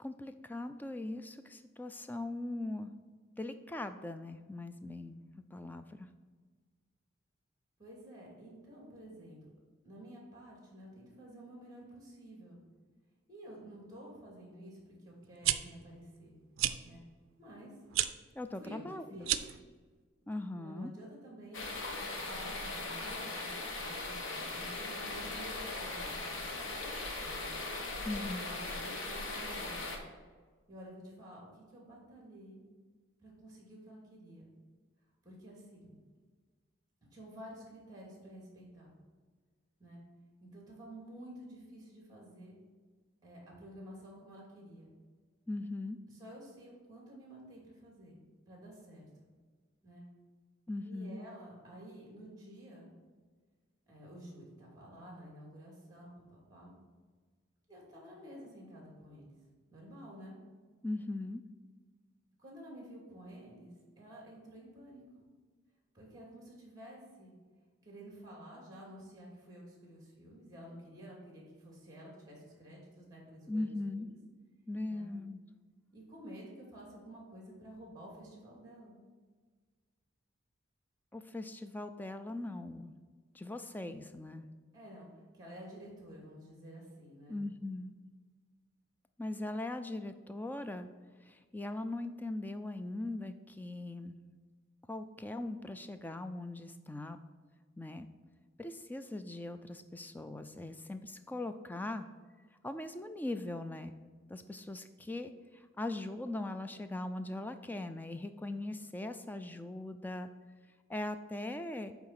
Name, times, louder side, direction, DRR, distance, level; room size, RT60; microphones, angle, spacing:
voice 1, 0.0-2.9 3.4-6.1 18.4-19.3 20.3-20.9 28.0-28.4 45.5-46.0 50.7-51.2 60.8-61.4 73.5-74.1 74.7-75.4 81.1-82.9 83.3-84.5 87.3-87.9 89.2-90.9 91.2-94.2 94.9-97.2 97.8-98.1 98.6-102.1 102.6-103.9 104.3-110.3 110.9-111.9, left 2 dB, 10° left, 9 dB, 0.3 m, -40 dB
voice 2, 7.8-9.5 9.8-12.6 13.3-16.4 16.8-17.0 17.4-17.7 18.6-19.3 20.5-26.6 27.2-27.4 28.1-30.0 30.7-32.6 33.2-34.5 35.2-36.0 37.0-38.9 39.8-40.0 40.4-42.6 43.2-44.9 46.1-48.2 48.5-49.3 49.8-50.0 50.8-52.9 53.9-56.7 57.7-59.3 59.7-60.4 62.4-65.3 65.9-67.3 67.8-73.7 73.9-74.2 74.9-75.1 75.9-79.0 84.7-85.1 85.3-87.4, equal, 20° right, -2 dB, 2.4 m, -51 dB
sound 1, 15.2-15.6 16.6-16.8 17.9-18.1 19.2-19.6, right 13 dB, 75° right, 0.4 m, -30 dB
sound 2, 21.5-30.0, left 2 dB, 75° left, 1.1 m, -39 dB
8.6 x 3.5 x 5.8 m, 1.5 s
head